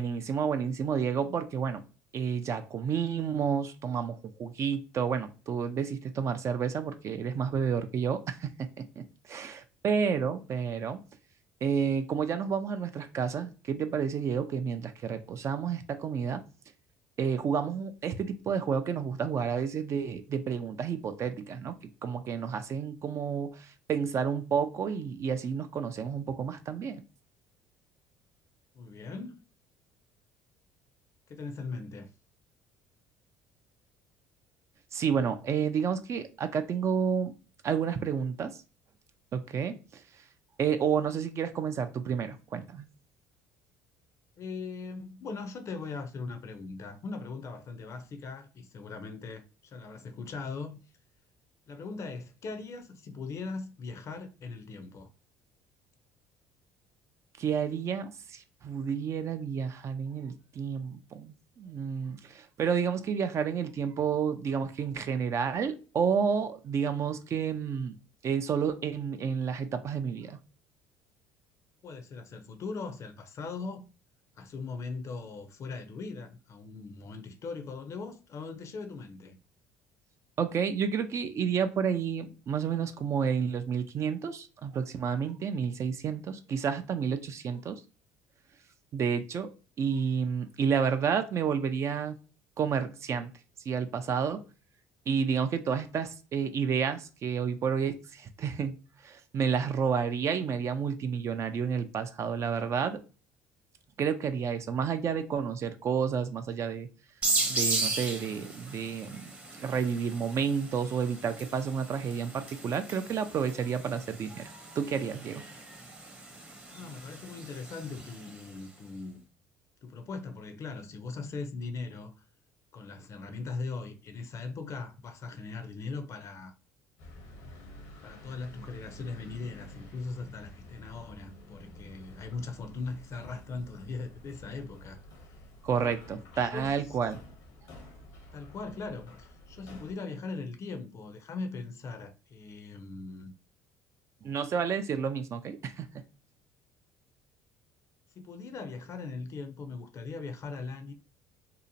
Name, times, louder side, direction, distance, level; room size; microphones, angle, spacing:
voice 1, 0.0-1.8 2.1-11.0 11.6-16.4 17.2-21.8 22.0-27.0 34.9-37.3 37.6-38.6 39.3-40.0 40.6-42.9 57.4-68.0 68.2-70.4 80.4-87.8 88.9-89.5 89.8-92.2 92.6-93.3 93.7-94.4 95.1-98.7 99.0-103.0 104.0-106.9 107.5-109.3 109.6-115.4 135.6-137.2 144.2-146.0, right 7 dB, 45° right, 0.4 m, -30 dB
voice 2, 28.7-29.4 31.3-32.1 44.4-50.8 51.7-55.1 71.8-73.8 74.4-79.4 116.7-119.2 119.8-122.2 122.7-126.5 128.0-135.4 135.8-135.9 136.4-137.0 138.3-143.3 148.2-150.9, left 4 dB, 50° left, 0.5 m, -40 dB
sound 1, 107.2-118.6, right 2 dB, 20° right, 0.8 m, -36 dB
sound 2, 127.0-139.9, left 1 dB, 75° left, 0.8 m, -50 dB
2.8 x 2.1 x 2.6 m
supercardioid pair, 70°, 7 cm